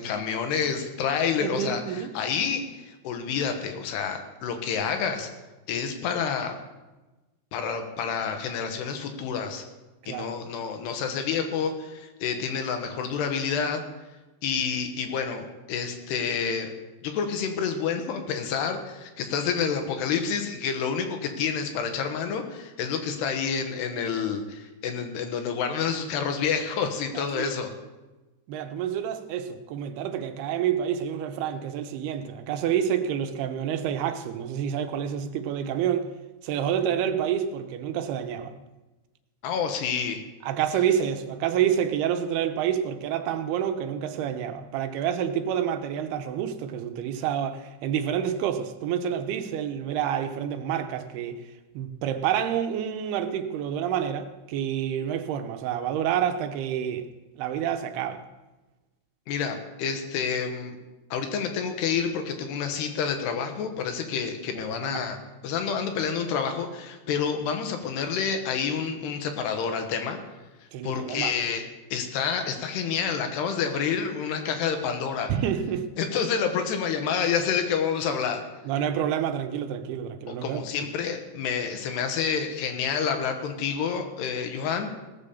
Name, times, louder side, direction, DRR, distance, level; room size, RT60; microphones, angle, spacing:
voice 1, 0.0-5.3 5.7-6.6 7.5-9.6 10.1-13.8 14.4-16.7 17.0-27.7 39.4-40.2 59.3-60.8 61.1-65.2 65.4-70.2 70.8-71.7 71.9-75.3 76.0-78.4 80.3-84.9, left 6 dB, 80° left, 6 dB, 3.3 m, -28 dB
voice 2, 1.4-2.1 10.0-10.3 27.1-27.5 28.5-36.1 36.4-38.5 40.4-51.4 51.7-57.1 57.4-58.2 64.8-65.0 70.7-71.3 75.3-75.9 78.7-80.6, right 9 dB, 80° right, 7 dB, 2.7 m, -28 dB
17.5 x 7.1 x 7.0 m, 1.1 s
omnidirectional pair, 4.7 m